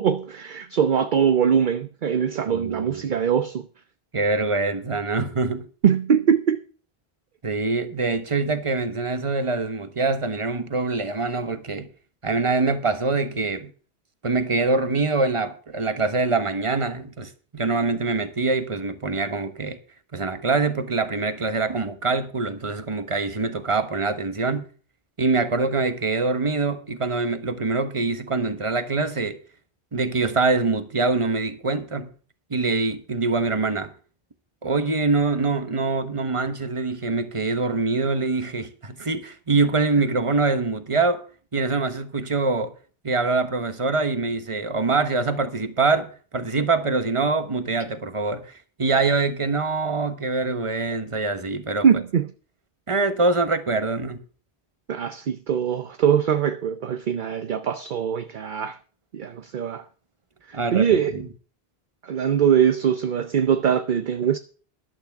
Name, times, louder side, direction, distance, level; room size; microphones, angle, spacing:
voice 1, 0.0-3.7 5.8-6.6 51.8-52.3 54.9-58.8 59.1-59.9 60.5-61.2 62.0-64.4, right 8 dB, 55° right, 0.8 m, -22 dB
voice 2, 2.5-3.0 4.1-5.7 7.4-11.9 12.2-13.7 14.2-19.8 20.1-24.7 25.2-29.4 29.9-32.1 32.5-33.9 34.6-41.2 41.5-42.7 43.0-51.8 52.9-54.2 60.5-61.3, right 3 dB, 30° right, 1.2 m, -24 dB
13.5 x 11.5 x 3.5 m
omnidirectional pair, 1.0 m